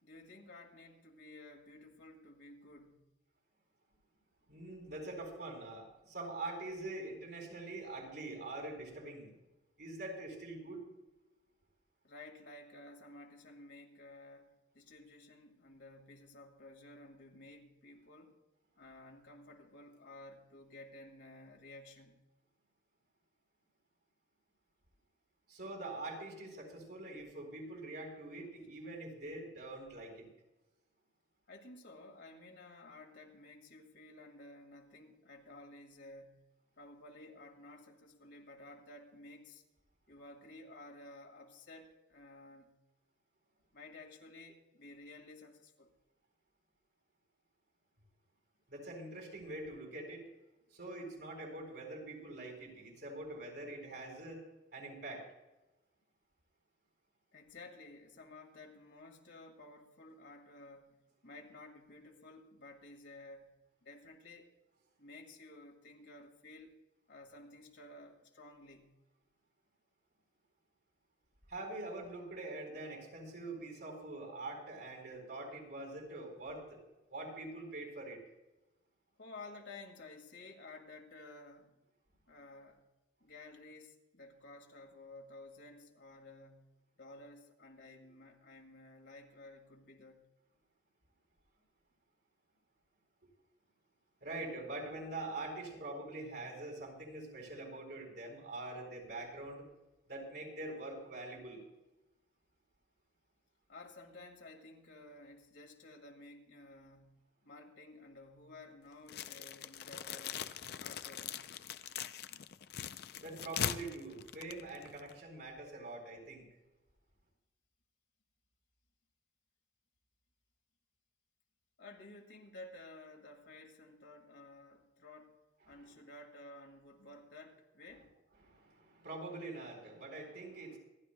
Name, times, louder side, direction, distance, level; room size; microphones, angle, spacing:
voice 1, 0.0-3.0 12.0-18.4 18.8-22.2 31.5-36.5 36.8-39.6 40.1-42.8 43.7-45.9 57.3-63.5 63.8-64.5 65.0-66.8 67.1-69.0 79.2-81.8 82.3-82.9 83.2-90.3 103.7-110.5 110.8-111.4 121.8-125.4 125.7-128.1, left 2 dB, 80° left, 2.0 m, -54 dB
voice 2, 4.5-9.3 9.8-10.9 25.5-30.3 48.7-50.2 50.7-54.4 54.7-55.2 71.5-76.8 77.1-78.2 94.2-99.6 100.1-101.6 113.2-116.5 125.7-125.8 128.4-130.8, right 2 dB, 70° right, 4.2 m, -44 dB
sound 1, 109.1-115.2, left 9 dB, 60° left, 0.4 m, -41 dB
27.0 x 11.5 x 2.2 m
head